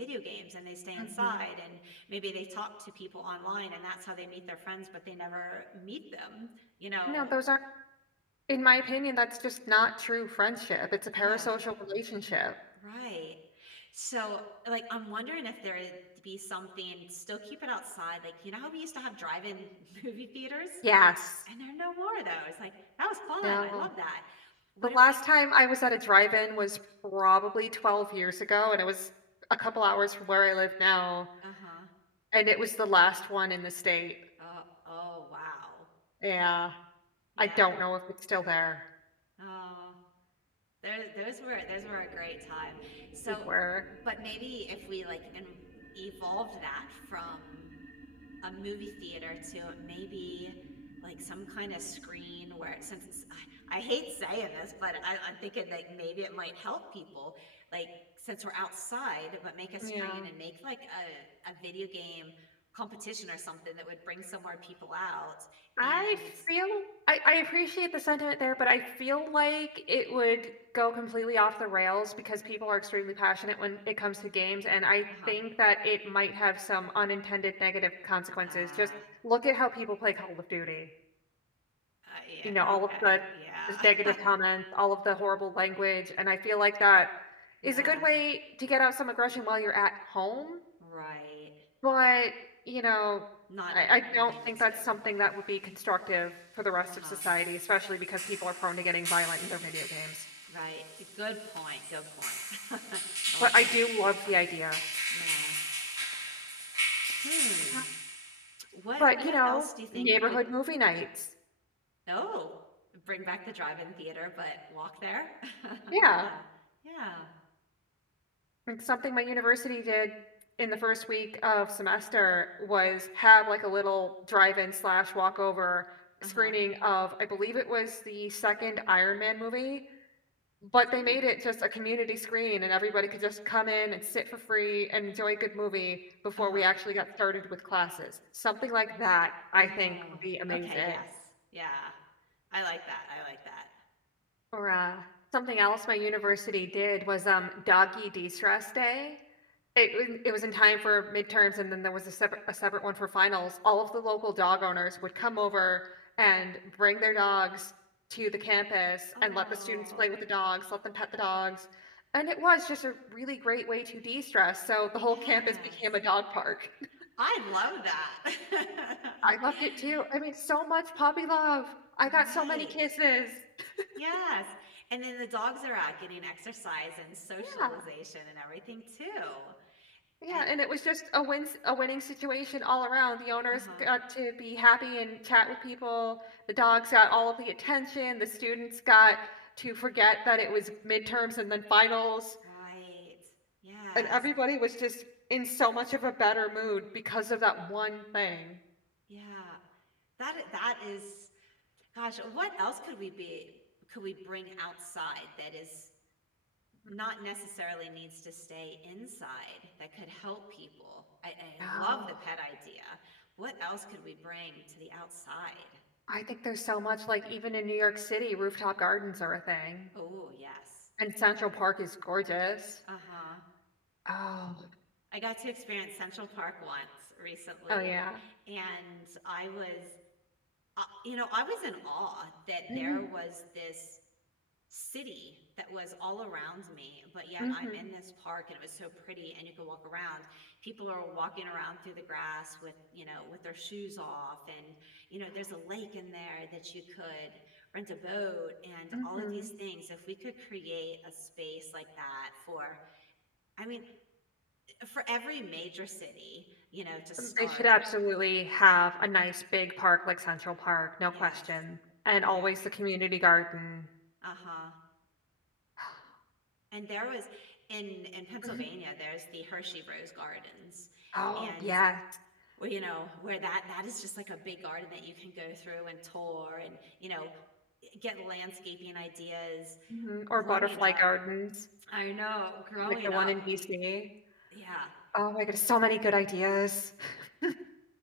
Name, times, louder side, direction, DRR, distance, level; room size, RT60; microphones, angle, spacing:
voice 1, 0.0-6.5 6.8-7.3 11.2-11.5 12.8-16.0 16.2-20.7 21.5-22.7 23.0-25.2 31.4-31.9 34.4-35.9 37.4-37.7 39.4-39.9 40.8-43.5 44.0-45.6 45.9-47.7 48.4-50.5 51.0-57.9 58.2-66.3 75.1-75.3 78.4-79.0 82.0-84.1 87.6-88.1 90.8-91.6 93.5-95.0 96.9-97.2 100.5-103.7 104.2-104.4 105.1-105.6 107.2-107.9 108.7-110.4 112.1-112.5 112.9-116.4 116.8-117.3 126.2-126.5 130.9-131.2 136.4-136.7 139.5-141.1 141.5-142.0 142.5-143.7 159.1-160.1 165.1-165.8 167.2-170.1 172.0-172.8 174.0-180.0 180.3-180.5 183.5-183.9 192.4-193.1 193.6-194.2 199.1-199.6 200.2-201.5 201.9-203.5 203.9-205.8 206.9-215.8 219.9-220.7 222.9-223.4 225.1-227.9 228.2-229.9 230.8-233.8 234.7-251.1 251.4-253.1 253.6-253.8 254.8-257.7 261.1-261.5 262.3-262.5 264.2-264.7 266.7-271.7 272.6-277.3 277.8-280.1 280.3-281.0 281.9-283.6 284.5-284.9, equal, 70° right, 1 dB, 3.2 m, -40 dB
voice 2, 1.0-1.3 7.1-7.6 8.5-12.5 20.8-21.3 23.4-23.9 24.8-26.8 27.0-29.0 29.6-31.3 32.3-34.1 36.2-36.8 37.4-38.0 38.3-38.9 43.5-43.8 59.8-60.3 65.8-78.9 79.2-80.9 82.4-83.2 83.7-83.9 84.2-87.1 87.6-90.6 91.8-92.3 92.7-93.2 93.7-100.2 103.4-104.8 107.7-107.8 109.0-109.6 109.9-111.1 115.9-116.3 118.7-120.1 120.6-125.8 126.2-129.8 130.6-136.0 136.2-141.0 144.5-145.0 145.3-149.2 149.8-155.8 156.2-157.7 158.1-166.7 169.2-173.3 173.6-173.9 177.4-177.7 180.2-192.3 193.9-195.0 195.3-198.6 211.6-211.9 216.1-219.9 221.0-222.7 224.1-224.7 227.7-228.2 232.7-233.0 237.4-237.9 248.9-249.5 257.2-261.8 262.0-263.9 265.8-266.0 268.4-268.6 271.1-272.0 279.9-281.5 282.8-284.1 285.1-287.6, left 3 dB, 20° left, 10 dB, 0.9 m, -28 dB
sound 1, 41.5-55.1, right 2 dB, 40° right, 2.8 m, -53 dB
sound 2, 94.3-94.4 96.9-108.5, right 1 dB, 15° right, 1.1 m, -36 dB
24.5 x 16.5 x 7.2 m, 0.87 s
head